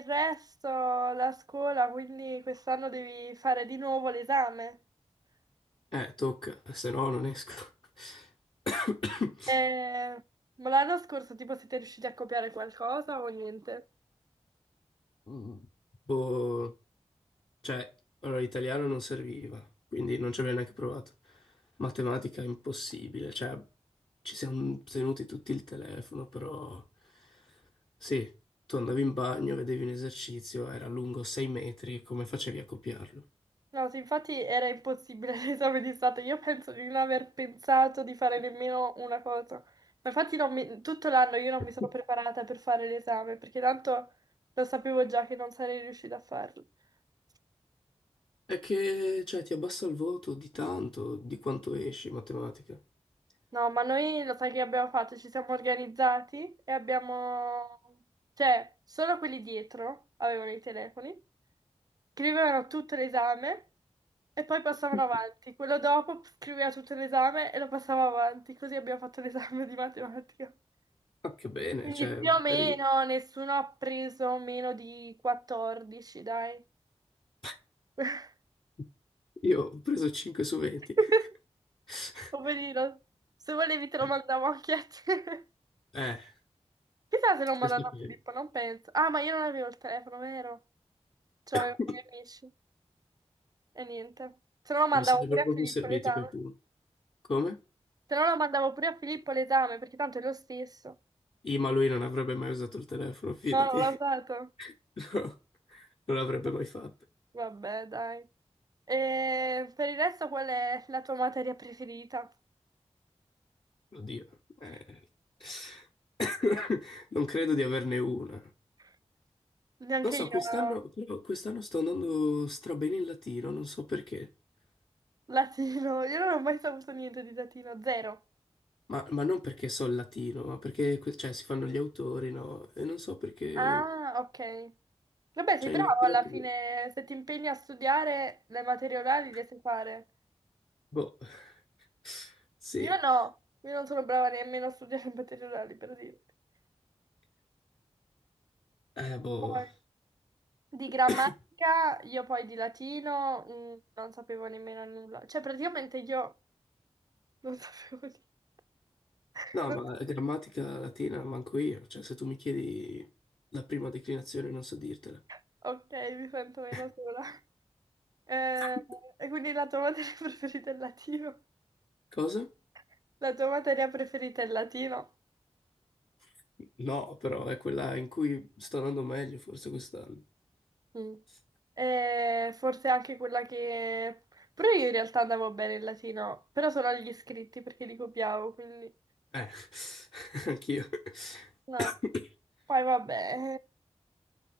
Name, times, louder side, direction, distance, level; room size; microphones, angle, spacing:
voice 1, 0.0-4.8 9.5-10.2 10.6-13.8 33.7-39.6 40.0-41.8 42.1-44.1 44.6-46.5 53.5-57.8 58.4-58.7 58.9-61.2 62.2-63.6 64.4-65.3 65.6-70.5 71.8-76.6 78.0-78.3 81.0-81.3 82.3-83.0 83.5-85.4 87.1-87.9 88.3-90.6 91.5-91.7 92.4-92.5 93.8-94.3 94.7-96.3 98.1-100.9 103.5-104.5 107.3-108.2 108.9-112.3 114.7-114.8 119.8-120.8 125.3-128.2 133.6-134.7 135.4-140.0 142.8-143.3 143.6-146.1 149.5-149.7 150.7-151.3 151.6-156.3 157.4-158.1 159.4-159.8 165.3-165.4 165.6-167.4 168.3-168.8 169.2-171.3 173.2-175.1 180.9-181.2 181.8-184.2 184.6-188.9 191.7-191.9 192.7-193.6, right 3 dB, 35° right, 0.4 m, -31 dB
voice 2, 5.9-7.7 8.0-8.3 8.7-9.6 15.3-15.7 16.1-16.7 17.6-17.9 18.2-19.7 19.9-21.4 21.8-23.6 24.2-26.8 27.1-27.5 28.0-28.3 28.7-33.2 48.5-52.8 71.4-72.7 77.4-77.5 79.4-81.0 81.9-82.6 85.9-86.3 87.6-88.1 91.5-92.0 94.9-96.5 97.3-97.6 101.4-103.9 104.6-105.3 105.7-106.9 113.9-114.2 114.6-115.0 115.4-115.9 116.2-118.4 120.0-124.3 128.9-133.8 135.7-136.4 140.9-141.6 142.0-142.3 142.6-142.9 149.0-149.7 151.1-151.3 159.5-163.1 163.5-165.2 166.7-166.8 168.6-168.7 172.1-172.5 176.6-180.2 181.3-181.4 189.3-191.5 191.8-192.3, left 3 dB, 50° left, 0.9 m, -34 dB
7.3 x 3.6 x 4.2 m
cardioid pair, 45°, 11 cm